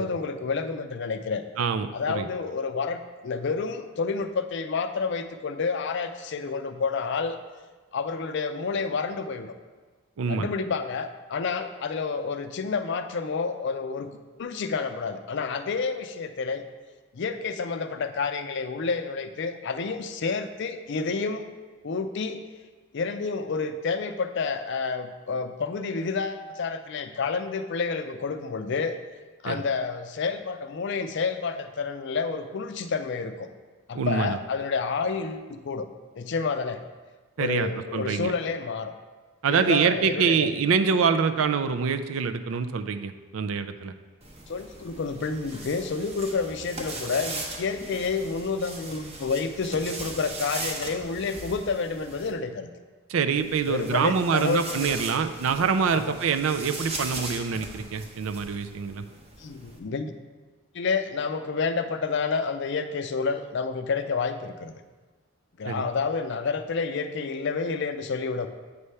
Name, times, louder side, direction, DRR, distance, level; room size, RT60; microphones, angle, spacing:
voice 1, 0.0-1.4 1.9-7.4 7.9-9.5 10.3-14.1 14.4-16.6 17.1-21.4 21.8-22.4 22.9-29.0 29.4-33.5 33.9-35.9 36.2-36.8 37.4-38.9 39.5-40.5 44.5-52.7 53.7-55.0 55.9-56.1 59.4-60.1 60.7-64.7 65.6-68.5, left 4 dB, 55° left, 9 dB, 0.4 m, -29 dB
voice 2, 1.6-2.3 10.2-10.5 29.4-29.6 33.9-34.4 37.4-38.3 39.4-43.9 53.1-59.0 65.6-65.9, right 6 dB, 70° right, 9 dB, 0.4 m, -25 dB
sound 1, 44.2-52.3 53.3-59.8, right 2 dB, 30° right, 0.8 m, -39 dB
8.2 x 3.3 x 5.5 m, 1.3 s
head